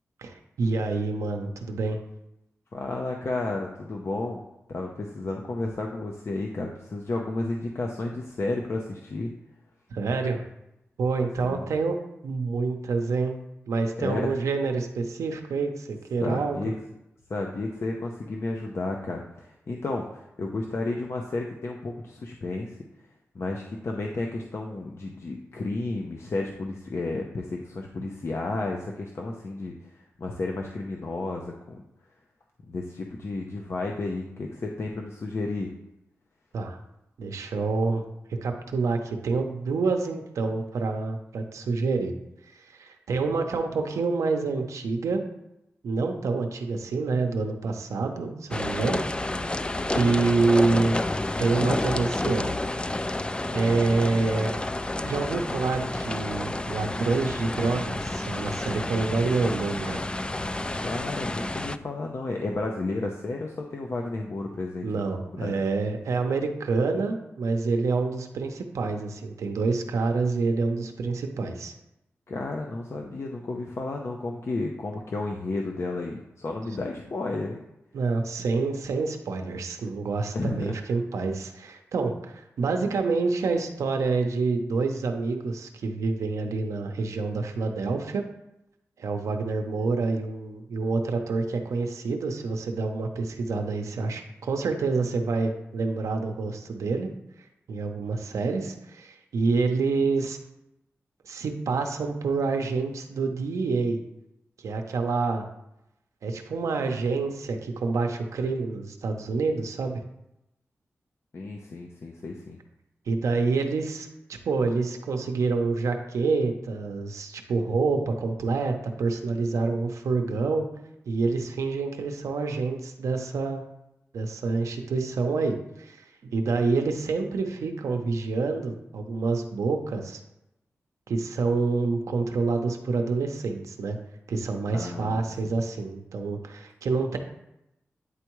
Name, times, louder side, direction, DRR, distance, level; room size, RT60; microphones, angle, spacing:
voice 1, 0.2-2.0 9.9-10.4 11.0-12.0 12.2-13.4 13.7-16.6 36.5-36.8 37.2-38.0 38.4-42.1 42.4-45.2 45.8-49.0 49.9-51.0 51.4-52.5 53.5-54.6 55.0-60.1 64.8-71.7 77.9-88.2 89.0-97.1 97.7-100.4 101.2-104.0 104.6-105.5 106.2-110.0 113.1-120.6 121.1-123.6 124.1-130.2 131.1-134.0 134.3-137.2, right 4 dB, 90° right, 4 dB, 0.7 m, -27 dB
voice 2, 2.7-4.4 4.7-9.3 11.4-11.6 14.0-14.3 16.2-16.7 17.3-22.8 23.3-29.9 30.2-31.8 32.6-35.7 60.8-65.5 72.3-77.6 80.3-80.8 111.3-112.6 134.7-135.6, left 2 dB, 60° left, 1 dB, 0.7 m, -32 dB
sound 1, 48.5-61.8, left 2 dB, 20° left, 0.3 m, -30 dB
9.3 x 3.4 x 3.1 m, 0.87 s
cardioid pair, 45°, 5 cm